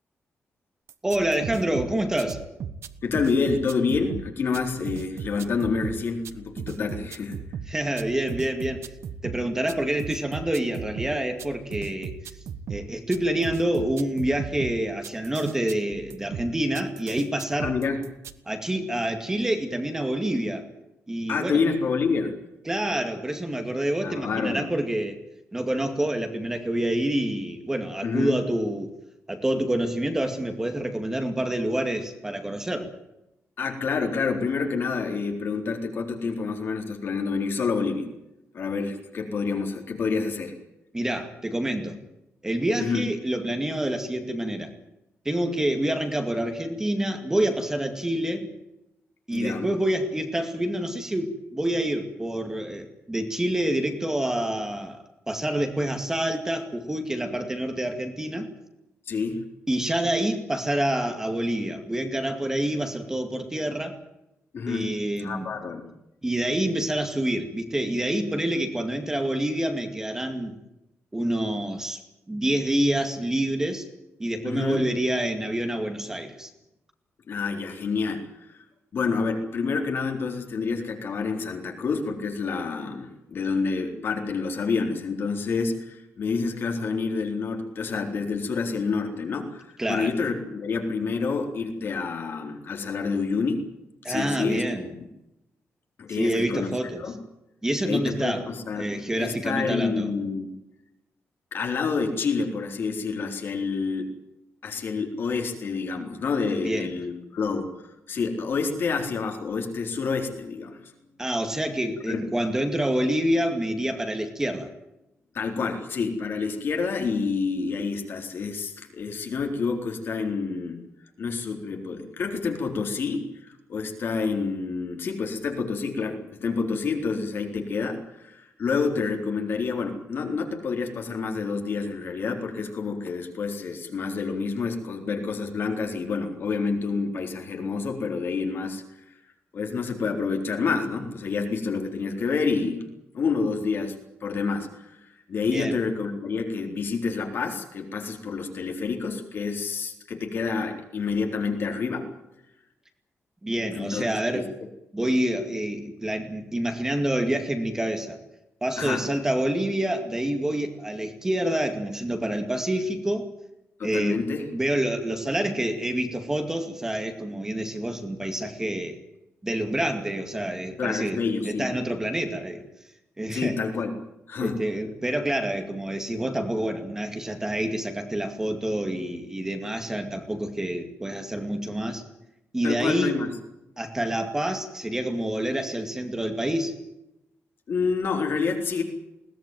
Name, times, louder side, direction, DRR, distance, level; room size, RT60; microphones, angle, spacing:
sound 1, 0.9-18.3, right 7 dB, 70° right, 1.3 m, -37 dB
voice 1, 1.0-2.4 7.7-8.9 9.2-12.1 12.7-17.7 18.5-20.6 21.1-21.6 22.7-25.2 25.5-28.9 29.3-32.9 40.9-42.0 42.4-44.7 45.2-48.5 49.3-58.5 59.7-63.9 64.7-65.5 66.2-70.6 71.1-72.0 72.3-73.9 74.2-76.5 89.8-90.1 94.0-94.9 96.1-97.0 97.6-98.5 98.8-100.1 106.5-106.9 111.2-114.7 145.5-145.8 153.4-154.5 154.9-158.2 158.6-163.3 163.8-164.2 164.5-169.0 169.4-172.7 173.2-173.6 174.4-182.0 182.5-183.2 183.8-186.7, right 1 dB, 10° right, 5 dB, 2.2 m, -27 dB
voice 2, 3.0-7.4 17.6-18.0 21.3-22.3 24.0-24.8 28.0-28.4 33.6-38.1 38.5-40.5 42.8-43.1 49.3-49.7 59.1-59.4 64.5-64.9 65.2-65.9 74.4-74.8 77.3-78.6 78.9-93.7 94.1-95.0 96.0-96.7 97.0-97.2 97.9-100.5 101.5-104.1 104.6-110.9 112.1-112.3 115.3-120.8 121.2-138.8 139.5-142.9 143.1-143.9 144.2-152.1 153.7-154.4 158.8-159.0 163.8-164.5 170.8-171.7 173.3-173.9 174.3-174.6 182.6-183.3 187.7-188.8, left 4 dB, 55° left, 3 dB, 4.0 m, -28 dB
21.5 x 18.5 x 9.2 m, 0.89 s
wide cardioid pair, 170°, 5 cm